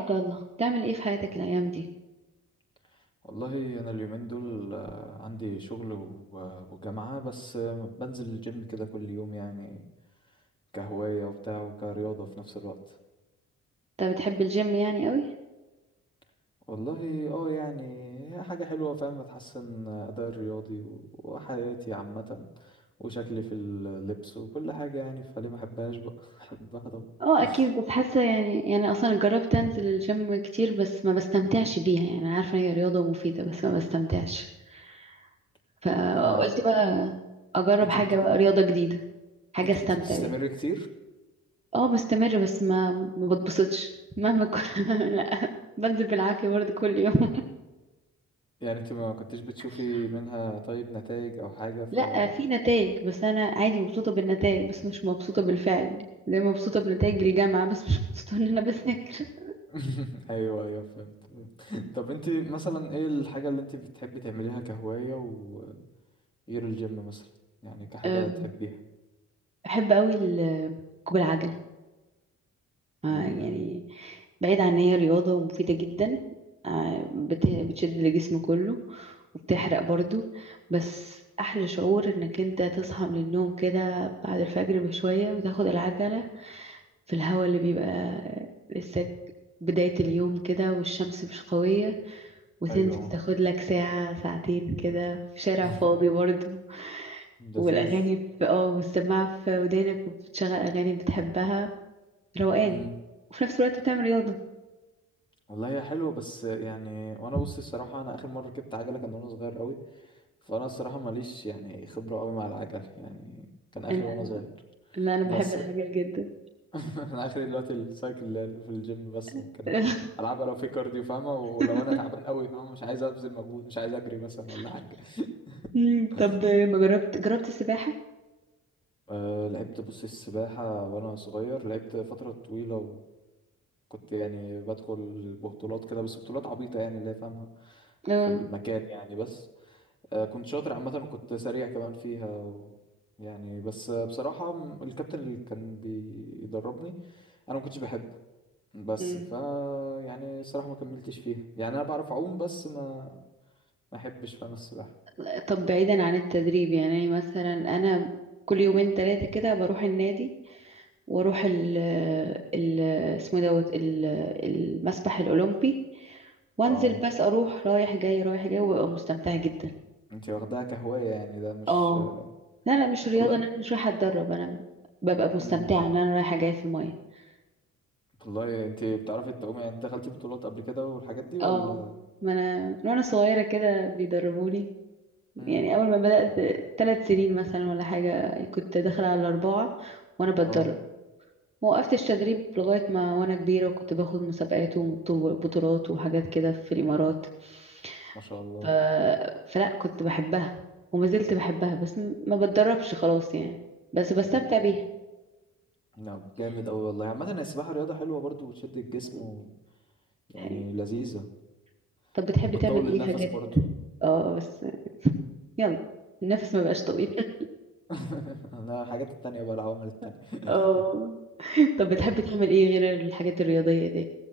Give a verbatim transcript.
عبد الله، بتعمل ايه في حياتك الايام دي؟ والله أنا اليومين دول آه، عندي شغل و- وجامعة، بس آه، بنزل الجيم كده كل يوم يعني، كهواية وبتاع وكرياضة في نفس الوقت. انت بتحب الجيم يعني قوي؟ والله اه يعني هي حاجة حلوة، فاهم، بتحسن أداء الرياضي وحياتي عامة وشكلي في اللبس وكل حاجة يعني، فليه ما أحبهاش بقى أحبها طبعا. اه اكيد، بس حاسه يعني يعني اصلا جربت انزل الجيم كتير بس ما بستمتعش بيها، يعني أنا عارفه هي رياضه مفيده بس ما بستمتعش. فقلت آه بقى اجرب أنت حاجه بت... بقى، رياضه جديده، حاجه أنت استمتع بيها. بتستمر كتير؟ اه بستمر بس ما ما بتبسطش مهما كنت. لا، بنزل بالعافيه برضه كل يوم. يعني أنت ما كنتش بتشوفي منها طيب نتائج أو حاجة ف لا، في نتائج بس انا عادي مبسوطه بالنتائج بس مش مبسوطه بالفعل. زي ما مبسوطه بنتائج الجامعه بس مش مبسوطه ان انا بذاكر. ايوه ايوه فهمت فهمت. طب انت مثلا ايه الحاجة اللي انت بتحبي تعمليها كهواية وغير الجيم مثلا، يعني كحاجة أم، تحبيها؟ بحب قوي ال- ركوب العجل. آه، امم. يعني بعيد عن ان هي رياضة ومفيدة جدا. آه، بت- بتشد الجسم كله وبتحرق برضو. بس احلى شعور انك انت تصحى من النوم كده بعد الفجر بشوية وتاخد العجلة في الهواء اللي بيبقى لسه بداية اليوم كده والشمس مش قوية، وتنزل ايوه. تاخد لك ساعة ساعتين كده في شارع فاضي برضو. لذيذ. والأغاني في اه والسماعة في ودانك وبتشغل أغاني بتحبها. روقان. امم. وفي نفس الوقت بتعمل رياضة. والله هي حلوة، بس يعني وانا بص الصراحة انا اخر مرة ركبت عجلة كان وانا صغير قوي، فانا الصراحة ماليش يعني خبرة قوي مع العجل يعني، كان اخري وانا أنا صغير. لا، أنا بحب بس العجل جدا. انا اخري دلوقتي السايكل اللي في الجيم بس ممكن العبها لو في كارديو، فاهمه، ولو انا تعبان قوي فاهمه مش عايز ابذل مجهود، مش عايز اجري مثلا ولا حاجه. مم، طب ما جربت جربت السباحة؟ أه لعبت بص السباحه وانا صغير، لعبت فتره طويله، وكنت يعني بدخل بطولات كده، بس بطولات عبيطه يعني اللي هي فاهمها في اه. المكان يعني بس. أه كنت شاطر عامه وكنت سريع كمان فيها و... يعني بس بصراحه الكابتن اللي كان بيدربني انا ما كنتش بحبه، بس مم. ف يعني الصراحة ما كملتش فيها يعني، انا بعرف اعوم بس ما ما احبش فاهم السباحة. طب بعيدا عن التدريب، يعني مثلا أنا كل يومين ثلاثة كده بروح النادي واروح ال ال اسمه دوت ال- المسبح الأولمبي، وانزل اه بس اروح رايح جاي رايح جاي وببقى مستمتعة جدا. انت واخداها كهواية يعني، ده مش اه. لا لا، مش رياضة، والله. انا مش رايحة اتدرب، انا ببقى مم. مستمتعة ان انا رايحة جاي في المية. والله انت بتعرفي تعومي يعني، دخلتي بطولات قبل كده والحاجات دي اه. ولا؟ ما انا من وانا صغيرة كده بيدربوني. مم. يعني اول ما بدأت ثلاث سنين مثلا ولا حاجة كنت داخلة على الأربعة وانا اه بتدرب. ما وقفتش تدريب لغاية ما وانا كبيرة، وكنت باخد مسابقات وبطولات وحاجات كده في الإمارات. ما شاء ف... الله. فلا كنت بحبها وما زلت بحبها بس م- ما بتدربش خلاص يعني. بس بستمتع بيها. نعم جامد أوي والله، عامة السباحة رياضة حلوة برضو وتشد الجسم و... حقيقي. يعني لذيذة. طب بتحبي تعمل بتطول ايه النفس حاجات؟ برضو. اه بس يلا، النفس ما بقاش طويل. انا الحاجات التانية بقى، العوامل التانية. اه. طب بتحبي تعمل ايه غير الحاجات الرياضية دي؟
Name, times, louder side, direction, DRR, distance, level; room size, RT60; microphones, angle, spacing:
voice 1, 0.0-1.9 14.0-15.3 27.2-35.2 35.8-37.1 37.5-39.0 39.5-40.3 41.7-43.9 44.2-45.5 45.8-47.4 51.9-59.5 68.0-68.5 69.6-70.8 71.1-71.5 73.0-76.2 76.6-79.2 79.5-86.8 87.1-89.1 89.6-92.3 92.6-97.3 97.6-101.7 102.3-102.8 103.3-104.4 113.9-114.4 114.9-116.3 119.3-120.1 121.6-122.0 124.5-124.6 125.7-127.9 138.0-138.5 149.0-149.3 155.2-158.1 158.5-166.3 166.6-169.7 171.7-172.1 172.7-174.6 175.0-176.9 181.4-181.8 182.2-184.7 185.4-190.8 191.6-197.2 197.4-198.1 198.6-200.5 200.9-203.6 203.9-204.8 210.4-210.6 212.1-213.3 214.0-214.7 215.0-215.1 215.6-215.8 216.2-217.3 220.5-224.0, right 3 dB, 20° right, 1 dB, 1.3 m, -26 dB
voice 2, 3.2-9.9 10.7-12.8 16.7-27.1 36.1-36.5 37.9-38.0 39.9-40.9 48.6-52.2 59.7-65.8 66.5-67.3 67.6-68.7 73.1-73.6 92.7-93.1 95.6-95.8 97.4-97.9 102.6-102.9 105.5-110.1 110.5-113.5 113.7-114.5 114.9-115.6 116.7-119.7 120.2-125.7 126.1-126.4 129.1-133.0 134.1-137.9 138.3-139.8 140.1-142.7 143.2-148.0 148.7-153.2 153.9-154.9 166.6-167.0 170.1-172.2 173.2-173.4 175.4-175.7 178.2-181.9 185.4-185.6 190.4-190.7 198.1-198.7 204.2-204.3 205.9-209.5 210.3-211.2 212.5-213.5 217.9-220.7 222.0-222.1, right 2 dB, 15° left, 3 dB, 2.7 m, -35 dB
16.5 x 7.6 x 7.4 m, 1.1 s
cardioid pair, 95°, 30 cm